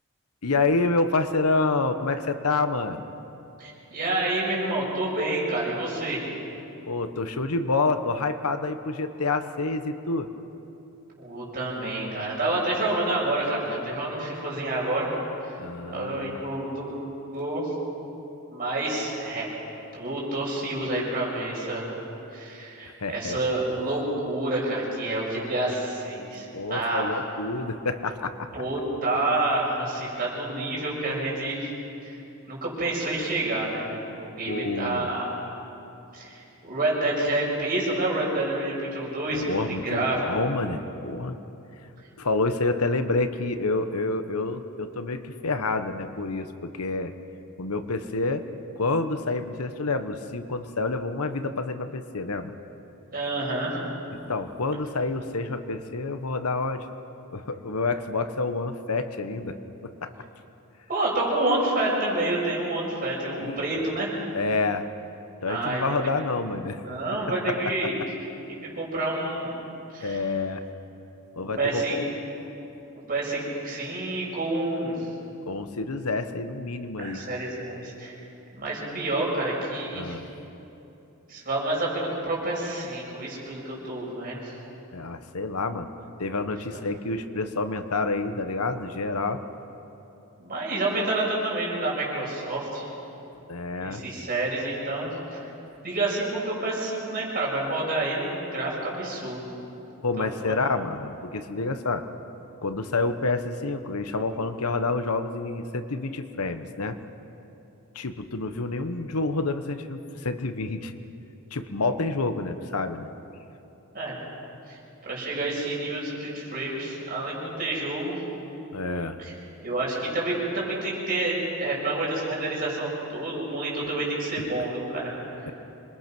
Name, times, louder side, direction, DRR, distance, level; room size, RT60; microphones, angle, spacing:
voice 1, 0.4-3.1 6.8-10.3 15.6-16.4 22.9-23.6 26.5-28.5 34.5-35.1 39.3-41.4 42.2-47.1 47.6-48.5 48.8-52.5 54.1-56.9 57.3-59.6 59.8-60.1 63.4-63.5 64.3-64.9 65.4-66.8 67.5-67.9 70.0-70.6 71.3-72.1 75.5-77.2 79.9-80.3 84.9-85.9 86.2-89.4 93.5-94.0 100.0-102.1 102.6-107.0 107.9-110.9 111.5-113.1 118.7-119.2 124.4-124.5 125.5-125.6, left 3 dB, 90° left, 9 dB, 1.1 m, -28 dB
voice 2, 3.6-6.3 11.2-15.1 15.4-15.5 15.9-16.9 17.3-17.7 18.5-19.5 19.9-21.9 22.3-27.1 28.5-31.7 32.0-32.2 32.5-35.3 36.1-40.2 40.6-40.7 53.1-53.8 60.9-64.1 65.5-65.9 66.8-67.9 68.6-69.5 69.9-70.2 71.4-72.0 72.9-75.0 77.0-78.1 78.5-80.2 81.3-84.4 86.7-86.8 90.4-92.9 93.7-95.5 95.8-99.5 100.2-100.5 113.9-114.2 114.7-114.8 115.1-118.1 119.2-119.3 119.6-125.5, right 2 dB, 40° right, -4 dB, 7.2 m, -28 dB
27.0 x 22.5 x 6.1 m, 2.9 s
head